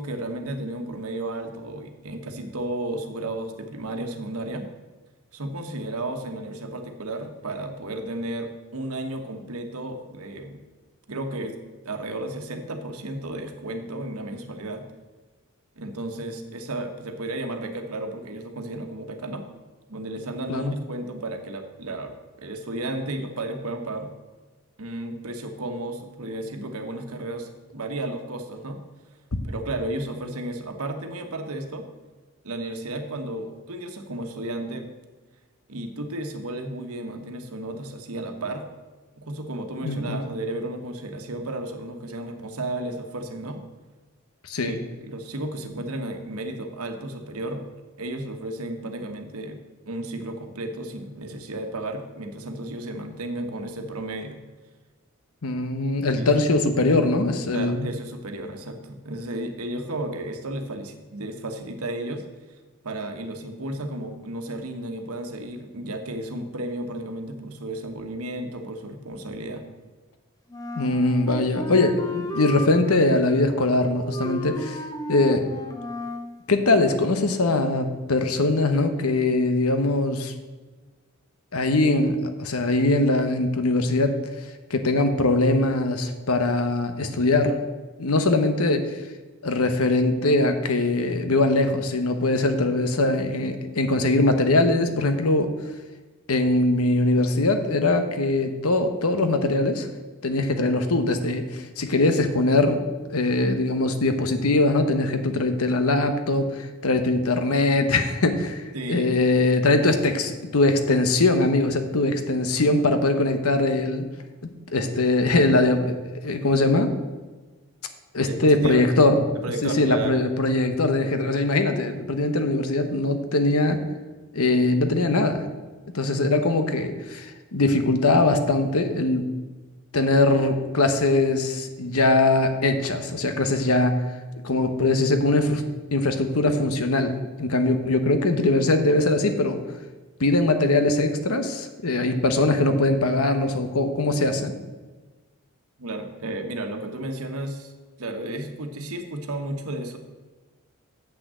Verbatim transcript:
que realmente han tenido un promedio alto en casi todos sus grados de primaria o secundaria, son considerados en la universidad particular para poder tener un año completo de, creo que alrededor del sesenta por ciento de descuento en la mensualidad. Entonces, esa se podría llamar beca, claro, porque ellos lo consideran como beca, ¿no? Donde les han dado un Claro. descuento para que la, la- el estudiante y los padres puedan pagar un precio cómodo, podría decir, porque algunas carreras varían los costos, ¿no? Pero claro, ellos ofrecen eso. Aparte, muy aparte de esto, la universidad, cuando tú ingresas como estudiante y tú te desenvuelves muy bien, mantienes tus notas así a la par, justo como tú mencionabas, ¿no? Ujú. Debería haber una consideración para los alumnos que sean responsables, se esfuercen, ¿no? Sí, Eh, los chicos que se encuentran en mérito alto, superior, ellos ofrecen prácticamente un ciclo completo sin necesidad de pagar, mientras tanto ellos se mantengan con ese promedio. Mm, el tercio superior, ¿no? Es Claro, el... eso es superior, exacto. Entonces e- ellos como que esto les, falici- les facilita a ellos para, y los impulsa como no se rindan y puedan seguir, ya que es un premio prácticamente por su desenvolvimiento, por su responsabilidad. Mm, vaya. Oye, y referente a la vida escolar, ¿no? Justamente, eh, ¿qué tales? ¿Conoces a personas, ¿no? Que, digamos, ahí en, o sea, ahí en la, en tu universidad, que tengan problemas para estudiar? No solamente referente a que vivan lejos, sino puede ser tal vez eh, en conseguir materiales. Por ejemplo, en mi universidad era que to- todos los materiales tenías que traerlos tú, desde si querías exponer, eh, digamos, diapositivas, ¿no? Tenías que tú traerte la laptop, traer tu internet, Sí, eh, traer tu, estex- tu extensión, amigo, o sea, tu extensión para poder conectar el, este, la dia- eh, ¿cómo se llama? la Este diapositiva, el proyector, sí, proyector, sí, la pro- el claro. proyector de G T. O sea, imagínate, prácticamente la universidad no tenía, eh, no tenía nada. Entonces era como que dificultaba bastante el tener clases ya hechas, o sea, clases ya, como puede decirse, con una infra- infraestructura funcional. En cambio, yo creo que en tu universidad debe ser así, pero piden materiales extras, eh, hay personas que no pueden pagarlos, o co- cómo se hace. Claro, eh, mira, lo que tú mencionas, claro, he escuch- sí he escuchado mucho de eso.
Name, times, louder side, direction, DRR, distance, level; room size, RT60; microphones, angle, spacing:
voice 1, 0.0-4.6 5.3-10.6 11.1-11.6 11.8-14.8 15.8-19.4 19.9-24.1 24.8-28.8 29.4-31.9 32.4-34.9 35.7-38.6 39.2-43.6 44.6-44.8 45.0-47.7 48.0-49.6 49.9-54.4 56.2-56.3 57.5-62.2 62.8-69.6 108.7-109.1 118.2-118.8 119.3-120.2 145.8-147.7 148.0-150.0, right 1 dB, 85° right, 6 dB, 1.2 m, -33 dB
voice 2, 39.8-40.2 44.4-44.8 55.4-57.9 70.8-74.8 75.1-75.4 76.5-80.3 81.5-84.2 84.7-87.6 88.0-89.0 89.4-95.5 96.3-99.9 100.2-102.8 103.1-114.1 114.7-116.0 116.2-116.9 118.1-119.2 119.6-123.8 124.3-125.4 125.9-129.2 129.9-134.1 134.4-135.6 135.9-139.6 140.2-144.5, left 2 dB, 80° left, 8 dB, 1.1 m, -21 dB
Wind instrument woodwind instrument, 70.5-76.3, left 1 dB, 15° left, 0.9 m, -34 dB
7.6 x 6.3 x 7.5 m, 1.3 s
head